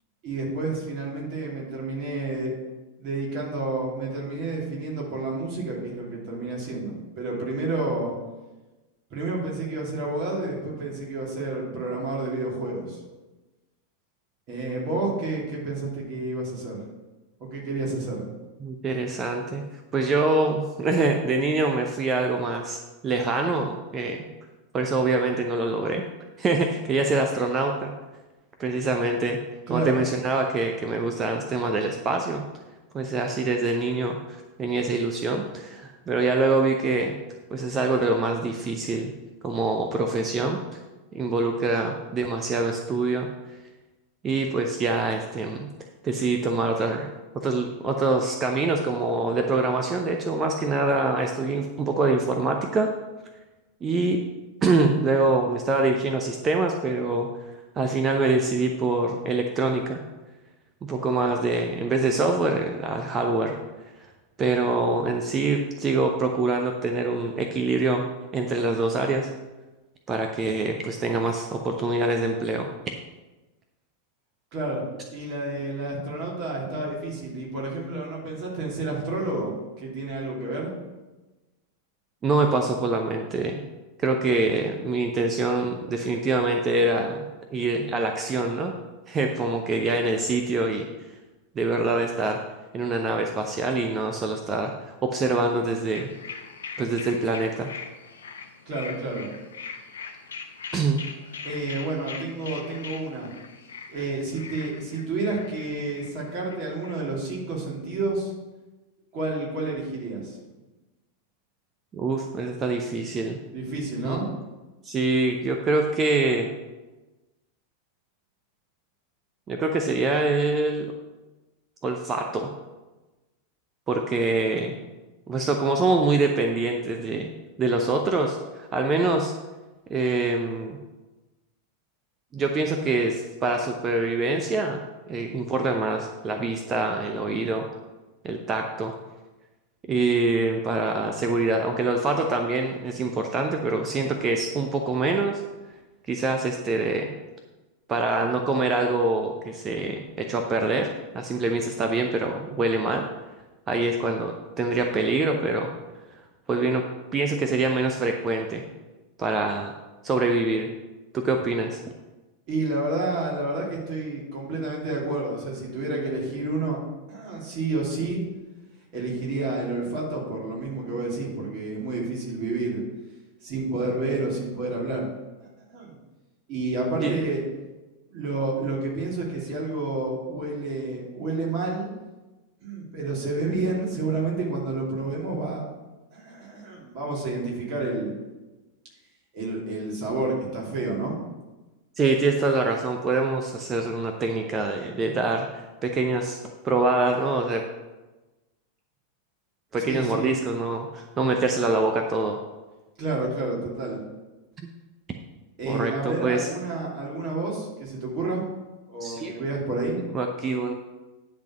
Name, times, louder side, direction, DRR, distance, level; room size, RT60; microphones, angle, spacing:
voice 1, 0.2-2.5 3.0-8.1 9.1-13.0 14.5-16.8 17.4-18.2 29.7-30.1 74.5-80.7 98.7-99.3 101.4-103.3 103.9-108.3 109.1-110.4 113.5-114.3 162.5-166.8 167.1-168.2 168.9-172.8 173.4-175.1 175.7-176.0 176.5-177.5 178.1-181.9 182.6-185.7 186.1-188.1 189.3-191.2 199.8-200.3 203.0-204.0 205.6-208.5 208.9-210.0, right 2 dB, 40° right, -3 dB, 3.0 m, -29 dB
voice 2, 18.6-19.6 19.9-24.3 24.7-26.0 26.4-27.9 28.6-29.4 29.7-32.4 32.9-37.2 37.5-39.1 39.4-40.6 41.1-43.3 44.2-45.7 46.0-52.9 53.8-54.2 54.6-57.3 57.8-60.0 60.8-63.6 64.4-68.0 68.3-69.3 70.1-72.7 82.2-83.6 84.0-88.7 89.1-90.9 91.6-92.4 92.7-96.1 96.8-97.7 100.7-101.0 111.9-113.4 114.0-114.2 114.8-116.5 119.5-120.9 121.8-122.5 123.9-124.7 125.3-127.3 127.6-129.3 129.9-130.8 132.3-134.8 135.1-137.6 138.2-138.9 139.9-145.4 146.1-147.1 147.9-150.9 151.1-153.1 153.7-155.7 156.5-156.9 157.1-158.6 159.2-159.7 160.0-160.7 161.1-161.8 177.0-177.2 192.0-196.4 196.6-197.6 199.7-202.4 204.6-204.7 205.7-206.5 209.0-209.3 210.1-210.7, right 3 dB, 25° right, 4 dB, 0.7 m, -25 dB
sound 1, 95.9-107.0, left 5 dB, 65° left, 0.7 m, -41 dB
10.0 x 4.0 x 6.3 m, 1.1 s
figure-of-eight pair, 90°, 0 cm